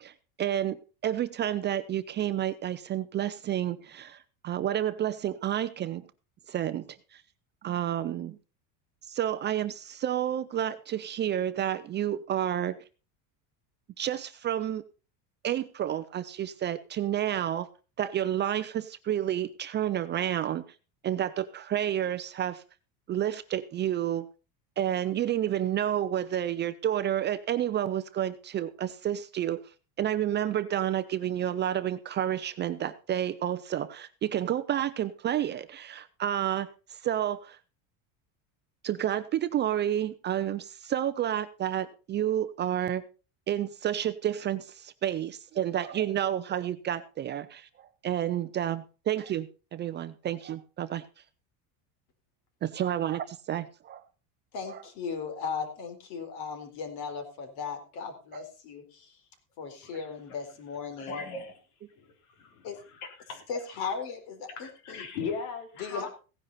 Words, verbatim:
And every time that you came, I, I sent blessing, uh, whatever blessing I can send. Um, so I am so glad to hear that you are just from April, as you said, to now, that your life has really turned around and that the prayers have lifted you, and you didn't even know whether your daughter or anyone was going to assist you. And I remember Donna giving you a lot of encouragement that day also. You can go back and play it. Uh, so to God be the glory. I am so glad that you are in such a different space and that you know how you got there. And uh, thank you, everyone. Thank you. Bye-bye. That's all I wanted to say. Thank you. Uh, thank you, um, Yanela, for that. God bless you for sharing this morning. Is, is this Harriet? Is that? Yes. Do you have,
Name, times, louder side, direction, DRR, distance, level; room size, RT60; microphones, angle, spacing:
voice 1, 0.0-6.0 6.5-6.8 7.1-7.2 7.6-8.4 9.1-12.8 14.0-14.8 15.4-17.7 18.0-20.6 21.0-22.6 23.1-24.3 24.8-29.6 30.0-37.6 38.8-43.0 43.5-51.0 52.6-54.0 54.7-54.8, right 11 dB, 25° right, 11 dB, 0.5 m, -30 dB
voice 2, 54.5-59.2 59.6-61.2 62.6-62.8 63.5-65.1 65.8-66.1, left 5 dB, 60° left, 7 dB, 4.2 m, -37 dB
voice 3, 61.0-61.5 62.0-62.1 62.4-63.4 63.8-63.9 64.6-66.1, left 4 dB, 85° left, 5 dB, 4.1 m, -38 dB
16.5 x 10.5 x 4.1 m, 0.34 s
cardioid pair, 160°, 44 cm